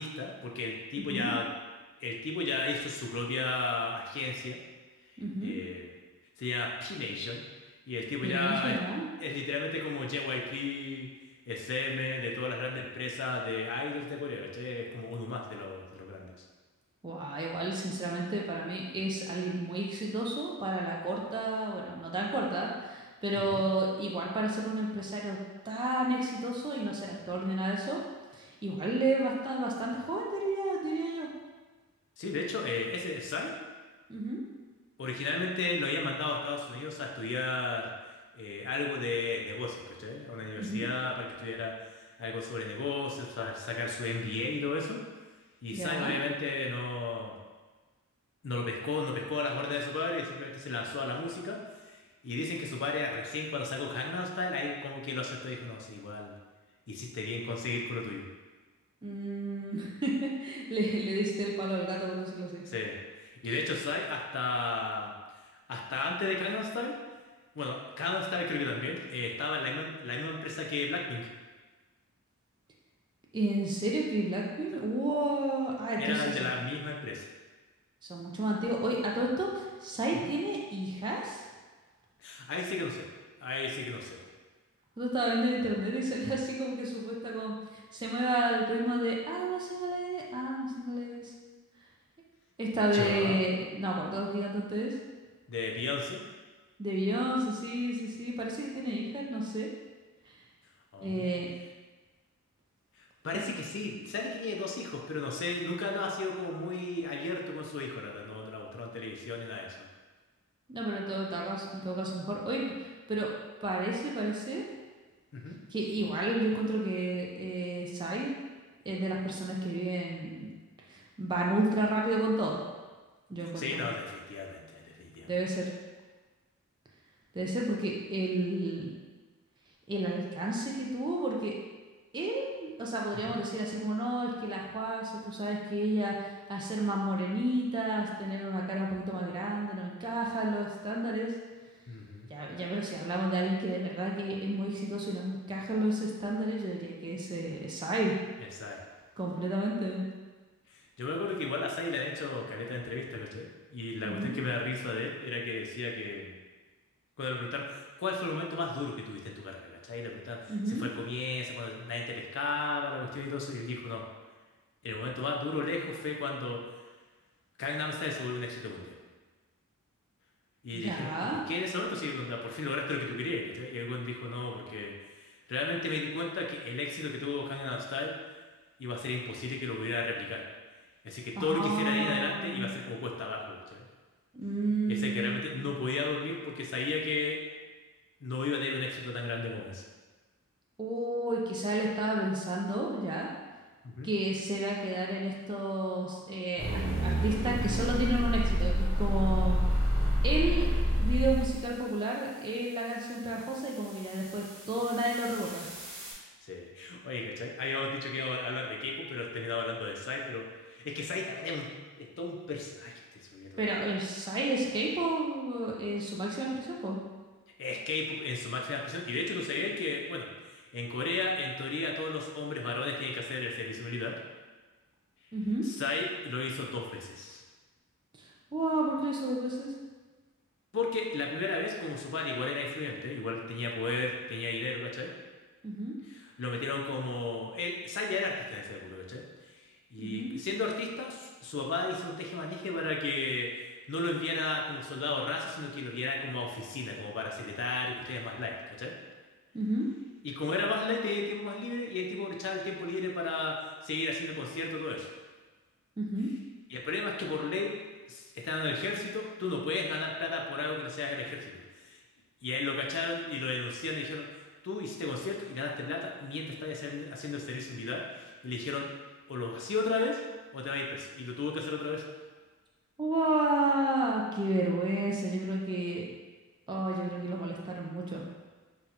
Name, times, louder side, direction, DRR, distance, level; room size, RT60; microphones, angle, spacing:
voice 1, 0.0-1.5 2.0-4.6 5.4-5.9 6.4-7.4 7.9-8.8 9.2-11.1 11.5-16.3 23.5-23.6 32.2-33.5 35.0-37.9 38.3-41.7 42.2-45.0 45.6-47.3 48.4-51.6 52.2-56.3 56.9-58.3 62.7-65.1 65.7-66.9 67.6-71.3 74.7-74.8 76.0-77.3 80.2-80.3 82.2-83.1 83.4-84.2 92.9-93.4 95.5-96.2 100.9-101.4 103.2-109.8 115.3-115.6 123.6-125.4 133.3-133.4 141.9-142.3 148.6-148.8 150.7-156.3 157.2-164.0 164.8-166.6 167.6-169.0 170.6-174.9 175.2-178.1 178.8-180.4 181.0-183.9 184.9-187.4 188.2-189.8 193.8-194.1 206.4-211.7 212.0-213.6 217.6-224.1 225.6-227.4 230.7-235.1 236.1-239.2 239.5-239.6 239.9-243.5 243.9-248.9 250.2-253.6 253.8-255.1 256.7-257.8 258.1-262.0 262.4-264.3 264.6-268.9 269.3-270.2 270.5-272.0, left 3 dB, 60° left, 0 dB, 0.4 m, -34 dB
voice 2, 1.0-1.3 5.2-5.5 8.2-9.1 17.0-25.4 25.6-28.0 28.3-31.3 34.1-34.4 40.6-40.8 45.7-46.1 59.0-62.6 73.3-76.5 78.0-81.5 85.0-91.3 92.6-95.0 96.8-99.7 101.0-101.5 103.3-103.4 110.7-113.3 113.6-114.6 115.7-118.3 118.9-120.5 120.9-122.6 123.3-123.8 125.2-125.7 127.3-128.9 129.9-131.5 132.1-141.3 142.3-148.1 149.2-150.0 154.0-154.3 160.5-160.9 170.7-171.4 181.4-182.7 184.3-185.7 190.8-193.3 194.0-199.6 200.2-200.7 201.0-205.7 213.6-217.0 225.3-225.7 228.2-229.7 235.6-236.0 240.0-240.3 249.5-249.9 256.0-256.3 273.0-276.1 276.7-278.2, right 1 dB, 20° right, -2 dB, 0.4 m, -32 dB
sound 1, 196.6-201.8 203.5-206.1, equal, 75° right, 1.2 m, -29 dB
4.0 x 2.3 x 2.8 m, 1.3 s
head